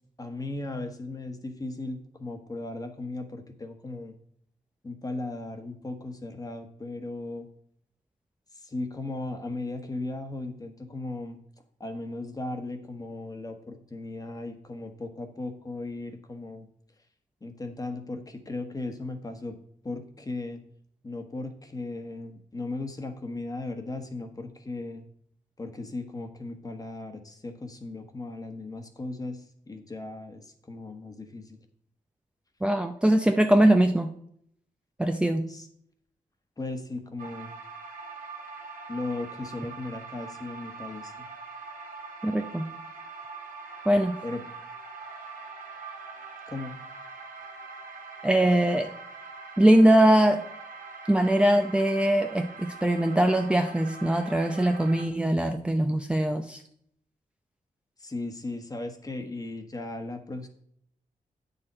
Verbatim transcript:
A mí a veces me es difícil como probar la comida porque tengo como un paladar un poco cerrado, pero sí como a medida que viajo intento como al menos darle como la oportunidad y como poco a poco ir como intentando, porque creo que eso me pasó porque no porque no me gusta la comida de verdad, sino porque porque sí, como que mi paladar se acostumbró como a las mismas cosas y ya es como más difícil. Wow, entonces siempre comes lo mismo, parecido. S- Pues sí, como lo que suelo comer acá sí en mi país, sí. Qué rico. Bueno, Pero como eh, linda manera de ex- experimentar los viajes, ¿no? A través de la comida, el arte, los museos. sí, sí, sabes que y ya la próxima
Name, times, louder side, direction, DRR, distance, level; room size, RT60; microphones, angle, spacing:
voice 1, 0.2-4.2 4.8-7.5 8.5-11.4 11.8-16.7 17.4-19.6 19.8-20.6 21.0-25.0 25.6-31.6 35.5-35.7 36.6-37.5 38.9-41.3 44.2-44.4 46.5-46.8 58.0-60.5, left 2 dB, 25° left, 6 dB, 1.3 m, -37 dB
voice 2, 32.6-34.1 35.0-35.5 42.2-42.7 43.9-44.2 48.2-48.9 49.6-50.4 51.1-56.6, right 1 dB, 5° right, 5 dB, 0.6 m, -22 dB
sound 1, 37.2-55.1, right 4 dB, 85° right, 1.8 m, -43 dB
9.2 x 6.8 x 4.3 m, 0.68 s
wide cardioid pair, 100°, 14 cm